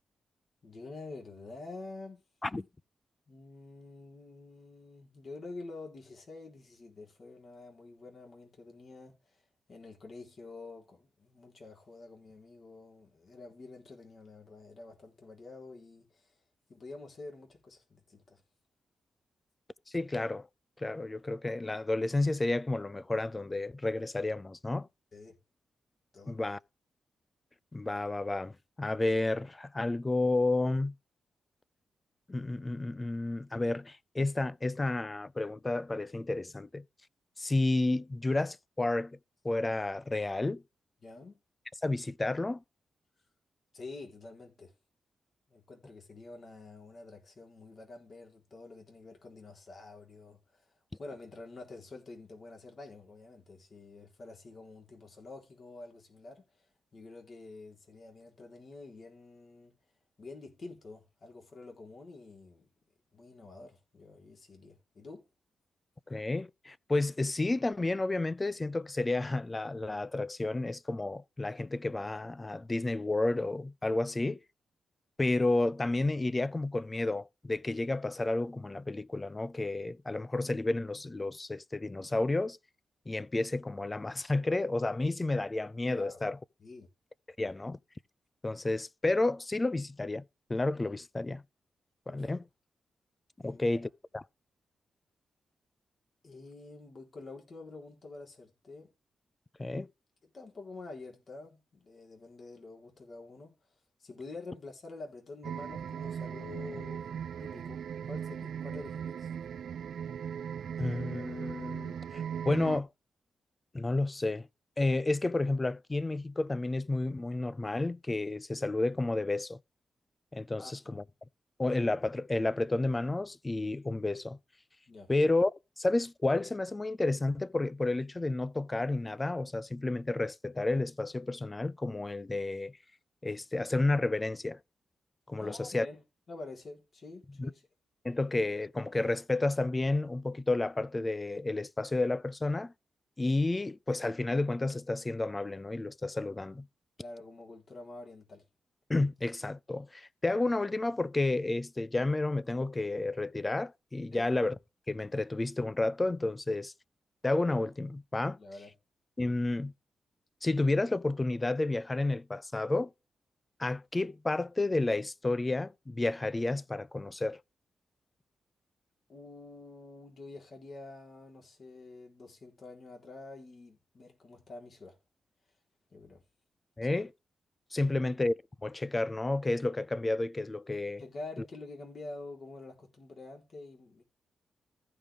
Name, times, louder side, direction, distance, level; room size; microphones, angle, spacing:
voice 1, 0.6-2.2 3.3-9.4 9.7-16.3 16.7-18.4 25.1-25.4 26.1-26.5 41.0-41.4 43.7-44.7 45.5-50.7 51.0-56.5 56.9-59.7 60.2-62.7 63.1-65.2 85.9-86.2 86.6-86.9 92.1-92.4 93.4-93.6 96.2-98.9 100.3-103.5 104.0-107.0 107.4-109.3 120.6-121.0 124.9-125.1 135.4-136.0 136.3-137.6 147.0-148.4 154.1-154.3 158.4-158.7 169.1-175.0 175.9-176.2 177.9-178.0 181.0-184.0, left 3 dB, 50° left, 3.9 m, -48 dB
voice 2, 19.9-20.5 20.8-24.9 26.3-26.6 27.7-30.9 32.3-36.8 37.4-39.2 39.4-40.6 41.8-42.6 66.1-74.4 75.2-82.6 83.1-86.4 87.4-87.8 88.4-90.2 90.5-91.4 92.1-92.5 93.4-94.2 99.6-99.9 110.8-112.9 113.7-114.5 114.8-119.6 120.3-121.0 121.6-124.4 125.1-125.5 125.8-132.8 133.2-134.6 135.3-135.9 137.4-137.5 138.0-142.7 143.2-146.7 148.9-154.6 154.9-156.7 157.2-158.4 159.2-159.7 160.4-162.9 163.6-167.4 176.8-177.1 177.7-178.3 178.6-181.0, left 2 dB, 25° left, 0.4 m, -31 dB
sound 1, 105.4-112.8, right 8 dB, 75° right, 0.4 m, -38 dB
15.0 x 5.2 x 3.5 m
cardioid pair, 90°, 0 cm